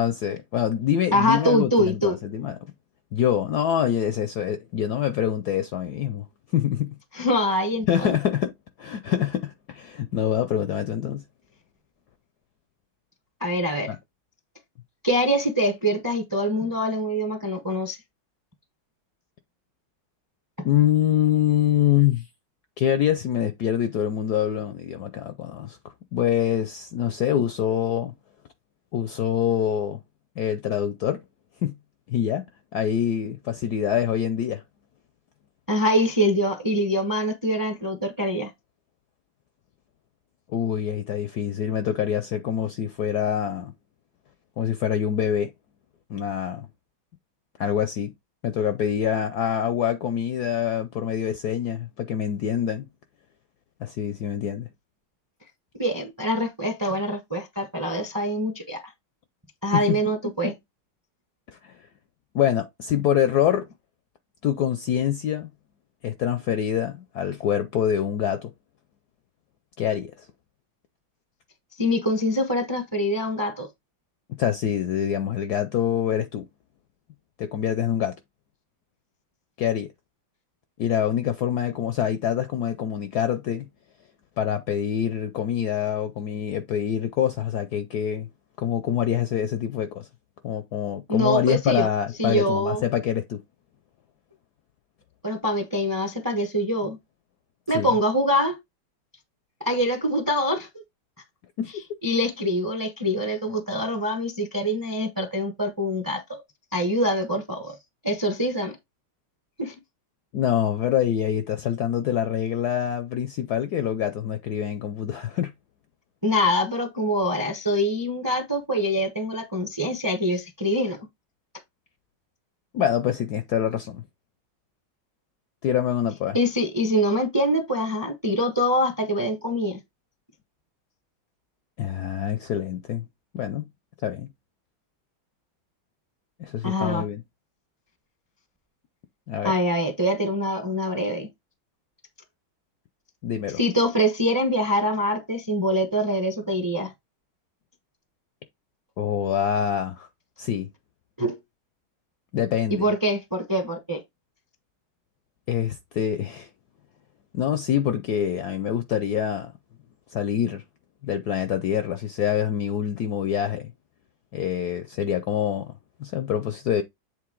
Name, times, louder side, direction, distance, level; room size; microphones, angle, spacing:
voice 1, 0.0-2.6 3.1-6.3 6.5-7.0 7.9-8.5 8.8-11.2 13.9-14.0 20.6-22.3 22.8-25.8 26.1-28.1 28.9-30.0 30.4-31.2 31.6-31.7 32.1-32.5 32.7-34.6 40.5-43.7 44.6-45.5 46.1-46.7 47.6-48.1 48.4-52.9 53.8-54.7 59.7-60.0 60.4-60.6 61.6-61.7 62.3-63.7 64.4-65.5 66.0-68.5 69.8-70.3 74.4-76.5 77.4-78.1 79.6-79.9 80.8-83.7 84.4-88.3 88.6-90.1 90.4-93.4 97.7-97.9 101.6-101.7 110.3-115.5 122.7-124.0 125.6-126.4 131.8-133.0 133.3-133.6 134.0-134.3 136.4-137.2 139.3-139.5 143.2-143.6 149.0-150.1 150.4-150.7 152.3-152.9 155.5-156.5 157.3-159.5 160.1-160.6 161.0-163.7 164.3-165.7 166.0-166.8, left 10 dB, 70° left, 0.9 m, -25 dB
voice 2, 1.1-2.2 7.1-8.1 13.4-13.9 15.0-18.0 35.7-38.5 55.8-58.8 59.6-60.5 71.8-73.7 91.1-91.9 92.2-92.8 95.2-97.0 97.7-98.6 99.6-100.7 102.0-106.4 106.7-107.7 108.0-108.8 109.6-109.7 116.2-121.0 126.3-129.8 136.6-137.0 139.4-141.3 143.6-146.9 151.2-151.4 152.7-154.0, equal, 15° right, 0.6 m, -24 dB
7.8 x 3.4 x 3.7 m
omnidirectional pair, 2.2 m